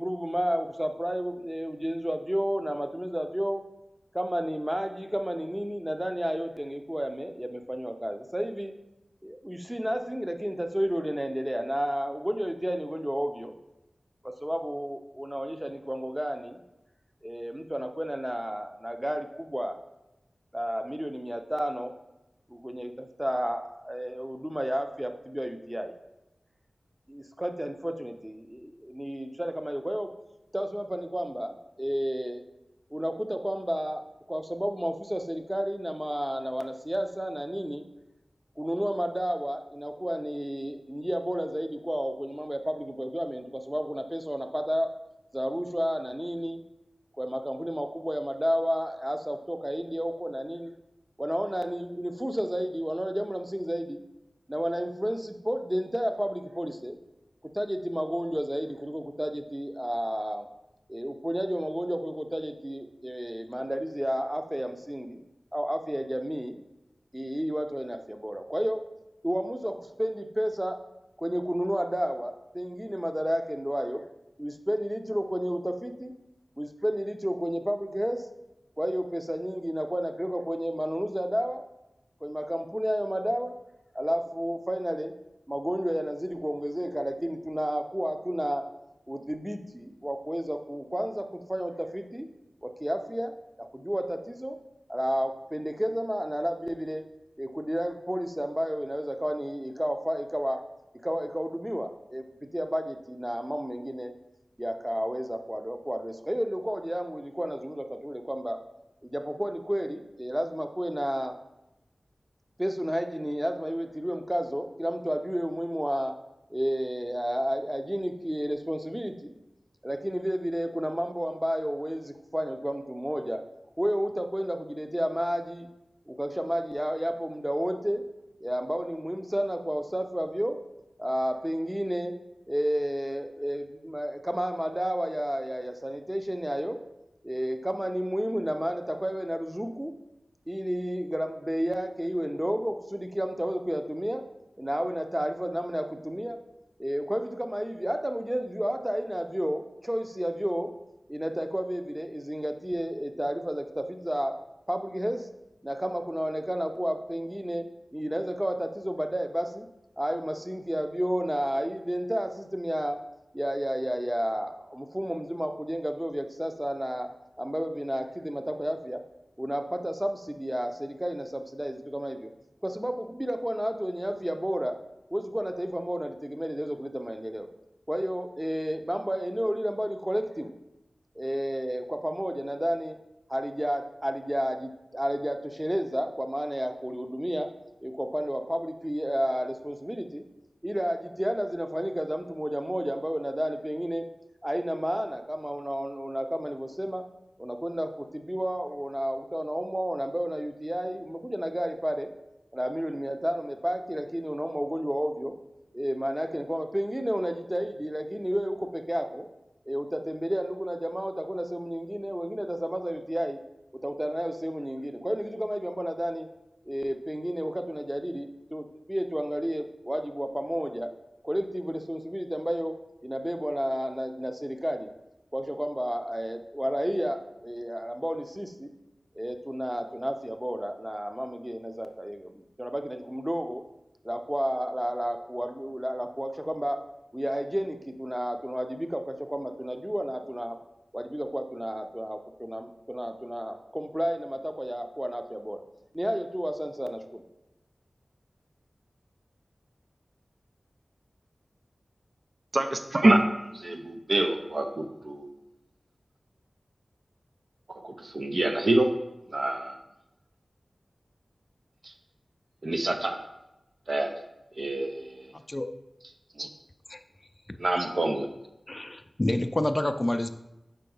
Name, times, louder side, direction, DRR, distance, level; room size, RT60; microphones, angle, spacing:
voice 1, 0.0-3.6 4.1-8.7 9.2-13.5 14.2-16.6 17.2-19.8 20.5-21.9 22.5-25.9 27.1-30.1 30.5-32.4 32.9-34.0 34.3-37.9 38.6-44.9 45.3-46.6 47.2-50.7 51.2-54.0 54.5-57.0 57.5-60.5 60.9-65.2 65.5-66.6 67.1-68.9 69.2-70.8 71.2-74.0 74.4-76.1 76.6-78.3 78.8-81.6 82.2-83.5 83.9-85.1 85.5-88.6 89.1-92.3 92.6-94.6 94.9-97.0 97.4-100.6 101.0-104.1 104.6-108.6 109.0-111.4 112.6-116.2 116.5-119.3 119.8-123.5 123.8-125.7 126.1-128.0 128.4-130.6 131.0-132.2 132.5-136.8 137.2-139.9 140.5-144.2 144.6-146.4 146.8-150.7 151.1-154.4 154.7-155.3 155.6-159.7 160.0-163.0 163.3-167.1 167.4-169.0 169.4-172.3 172.6-174.8 175.1-177.5 177.9-180.6 181.2-183.0 183.3-187.5 187.8-190.3 190.6-194.1 194.4-197.1 197.4-202.1 202.5-205.4 205.7-209.3 209.7-213.4 213.8-216.3 216.7-220.9 221.2-222.8 223.0-224.9 225.3-228.7 229.2-233.6 234.0-236.8 237.1-240.6 240.9-245.6 245.9-247.2, equal, 10° right, 6 dB, 0.6 m, -31 dB
voice 2, 252.5-253.2 253.5-255.3 257.7-258.9 259.3-259.8 261.8-261.9 262.6-263.2 263.9-264.1 264.6-265.3 266.4-266.5 267.6-268.3, right 2 dB, 60° right, 5 dB, 0.5 m, -26 dB
voice 3, 265.3-265.7 266.9-267.0 267.5-267.6 268.7-270.3, left 1 dB, 30° left, 8 dB, 0.4 m, -28 dB
4.6 x 4.4 x 5.4 m, 0.93 s
wide cardioid pair, 50°, 0 cm